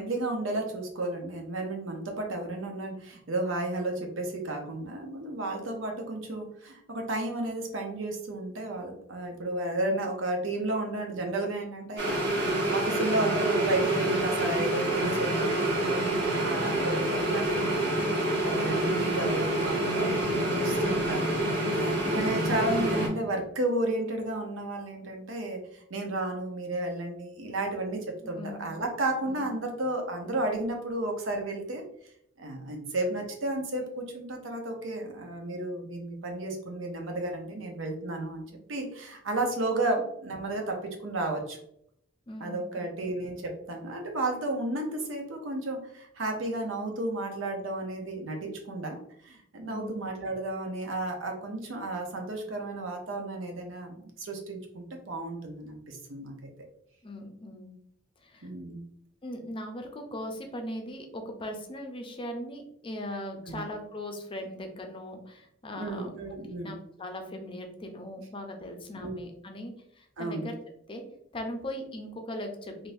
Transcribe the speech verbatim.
ఫ్రెండ్లీగా ఉండేలా చూసుకోవాలండి. ఎన్వైర్న్‌మెంట్ మనతో పాటు ఎవరైనా ఉన్నారు, ఏదో హాయ్, హలో చెప్పేసి కాకుండా మనం వాళ్ళతో పాటు కొంచెం ఒక టైం అనేది స్పెండ్ చేస్తూ ఉంటే వాళ్ళు ఆహ్, ఇప్పుడు ఎవరైనా ఒక టీమ్‌లో ఉండే జనరల్‌గా ఏంటంటే ఆఫీసుల్లో అందరూ బయటికి వెళ్ళినా సరే చాలామందేంటంటే వర్క్ ఓరియెంటెడ్‌గా ఉన్న వాళ్ళేంటంటే, "నేను రాను, మీరే వెళ్ళండి" ఇలాంటివన్నీ చెప్తుంటారు. హ్మ్. అలా కాకుండా అందరితో అందరూ అడిగినప్పుడు ఒకసారి వెళ్తే ఆహ్, ఎంతసేపు నచ్చితే అంతసేపు కూర్చుంటా. తర్వాత ఓకే. ఆహ్, మీరు మీ మీ పని జేసుకోండి. మీరు నెమ్మదిగా రండి. నేను వెళ్తున్నాను అని చెప్పి అలా స్లోగా నెమ్మదిగా తప్పించుకొని రావచ్చు. హుహుహు. అదొకటి నేను చెప్తాను. అంటే వాళ్ళతో ఉన్నంత సేపు కొంచెం హ్యాపీగా నవ్వుతూ మాట్లాడడం అనేది నటించకుండా, నవ్వుతూ హ్మ్. మాట్లాడదాం అని ఆహ్, ఆహ్, కొంచెం ఆ సంతోషకరమైన వాతావరణాన్ని ఏదైనా సృష్టించుకుంటే బావుంటుందని అనిపిస్తుంది నాకైతే. హ్మ్. హ్మ్. హ్మ్. హ్మ్. నా వరకు గాసిప్ అనేది ఒక పర్సనల్ విషయాన్ని ఆహ్, హ్మ్. చాలా క్లోజ్ ఫ్రెండ్ దగ్గరనో హ్మ్. ఆహ్, హ్మ్. ఓకే. హ్మ్. నాకు చాలా ఫెమిలియర్ తిను, బాగా హ్మ్. తెలిసినామె అని తన అవును. దగ్గర చెప్తే, తను పోయి ఇంకొకళ్ళకి చెప్పి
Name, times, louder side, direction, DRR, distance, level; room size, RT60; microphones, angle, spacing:
voice 1, 0.0-17.9 18.4-21.3 21.7-31.8 32.4-38.4 38.7-41.6 42.4-49.0 49.2-56.5 58.4-58.8 63.5-63.6 65.8-66.8 68.9-69.2 70.2-70.5, right 2 dB, 80° right, 3 dB, 0.7 m, -33 dB
sound 1, 12.0-23.1, right 1 dB, 60° right, 1.2 m, -27 dB
voice 2, 22.1-22.5 28.4-28.7 29.3-29.4 42.3-43.1 49.6-50.0 57.0-57.7 58.2-58.5 59.2-66.1 66.6-70.5 70.9-71.0 71.3-72.9, left 1 dB, 25° left, 4 dB, 0.5 m, -39 dB
3.8 x 2.5 x 2.6 m, 0.72 s
head